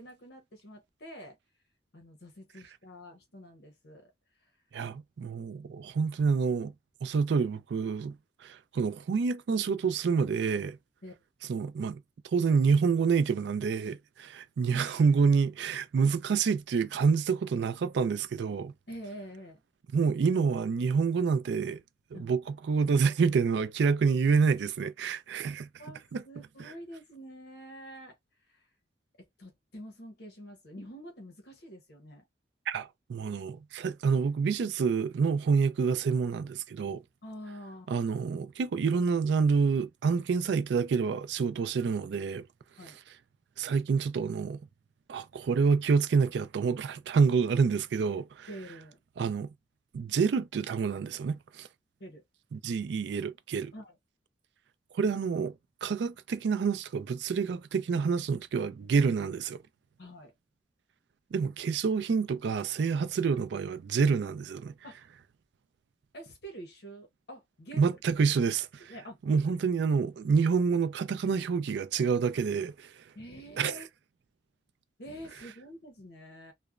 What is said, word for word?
なくなってしまって、あの、挫折した人なんです。いや、もう本当にあの、おっしゃる通り僕、この翻訳の仕事をするまで、で、その、まあ、当然日本語ネイティブなんで、日本語に難しいっていう感じたことなかったんですけど、ええええええ。もう今は日本語なんて母国語だぜみたいなのは気楽に言えないですね。あ、すごいですね。え、とっても尊敬します。日本語って難しいですよね。あ、もうあの、さあの、僕美術の翻訳が専門なんですけど、ああの、結構いろんなジャンル、案件さえいただければ仕事をしてるので、あ、はい。最近ちょっとあの、あ、これは気をつけなきゃと思った単語があるんですけど、ええ、あの、ジェルっていう単語なんですよね。出る。ジーイーエル、ゲル。はい。これあの、科学的な話とか物理学的な話の時はゲルなんですよ。はい。でも化粧品とか整髪料の場合はジェルなんですよね。あ、え、スペル一緒？あ、ゲ全ル。く一緒です。ね、あ、もう本当にあの、日本語のカタカナ表記が違うだけで、ええ、ええ、すごいですね。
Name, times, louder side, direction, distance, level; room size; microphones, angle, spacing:
voice 1, 0.0-1.4 1.9-4.1 4.4-4.5 11.0-11.2 14.7-15.1 18.9-19.6 22.1-22.3 25.8-26.0 26.2-28.2 28.5-28.7 29.2-32.2 37.2-37.9 42.8-43.0 48.5-49.0 52.0-52.2 53.7-53.9 60.0-60.3 64.8-65.0 66.1-68.0 68.9-69.2 73.1-73.9 75.0-76.5, equal, 60° left, 0.8 m, -46 dB
voice 2, 4.7-6.7 7.0-8.2 8.4-10.8 11.5-12.0 12.3-18.7 19.9-21.8 22.1-25.7 26.1-26.2 26.6-26.7 32.7-37.0 37.9-42.5 43.6-44.6 45.1-48.5 49.2-49.5 49.9-51.7 52.5-53.7 54.9-55.5 55.8-59.6 61.3-64.7 67.8-68.7 69.3-72.9 73.6-73.8, right 5 dB, 75° right, 0.3 m, -27 dB
3.0 x 2.0 x 2.4 m
head